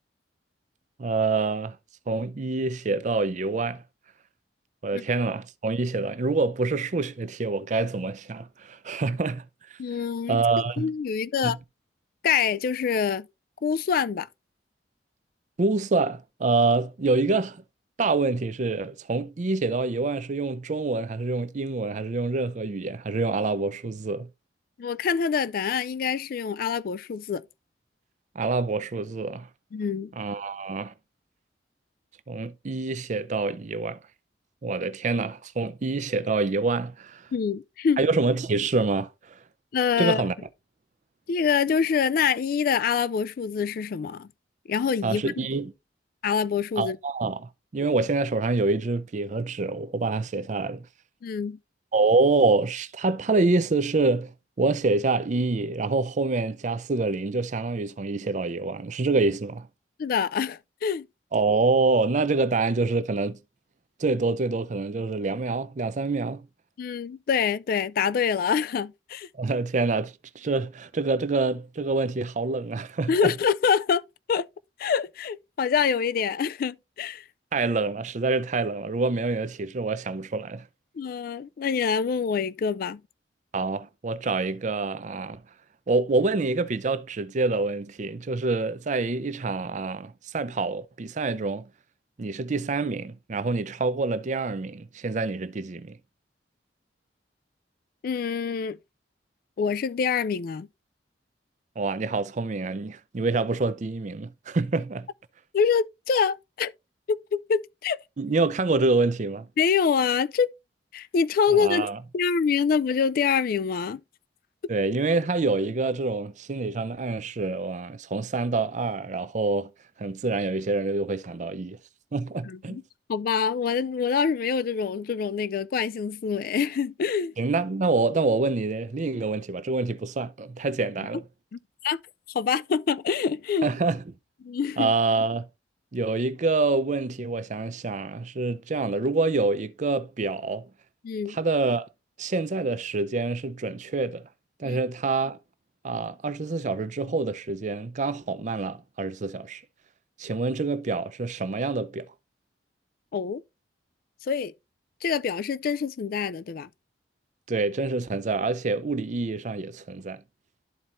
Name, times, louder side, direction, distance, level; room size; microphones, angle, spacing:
voice 1, 1.0-1.8 2.1-3.8 4.8-9.4 10.3-10.9 11.4-11.6 15.6-17.6 18.0-24.3 28.4-29.5 30.2-30.9 32.3-34.0 34.6-37.3 38.0-39.4 40.0-40.3 45.0-45.7 46.8-50.9 51.9-54.3 54.6-59.7 61.3-63.4 64.0-66.5 69.4-73.3 77.5-80.6 83.5-85.4 85.9-91.7 92.2-96.0 101.8-105.1 108.2-109.5 111.5-112.0 114.7-119.7 120.0-121.8 122.1-122.8 127.4-131.2 133.6-134.0 134.8-135.5 135.9-140.7 141.3-141.9 142.2-144.2 144.6-145.4 145.8-149.6 150.2-152.1 157.5-160.2, right 3 dB, 45° right, 0.5 m, -26 dB
voice 2, 9.8-10.4 10.8-11.6 12.2-13.3 13.6-14.3 24.8-27.4 29.7-30.1 37.3-38.0 39.7-40.2 41.3-44.3 44.7-45.3 46.2-47.0 47.2-47.3 51.2-51.6 60.0-61.1 66.8-69.3 73.1-74.5 74.8-77.2 81.0-83.0 98.0-98.8 99.6-100.7 105.5-106.7 107.1-108.0 109.6-110.5 110.9-114.0 122.4-122.8 123.1-127.3 131.5-132.0 132.3-133.7 134.4-134.9 141.0-141.4 144.6-144.8 153.1-153.4 154.3-154.5 155.0-156.7, left 6 dB, 50° left, 0.3 m, -25 dB
12.5 x 4.3 x 2.5 m
head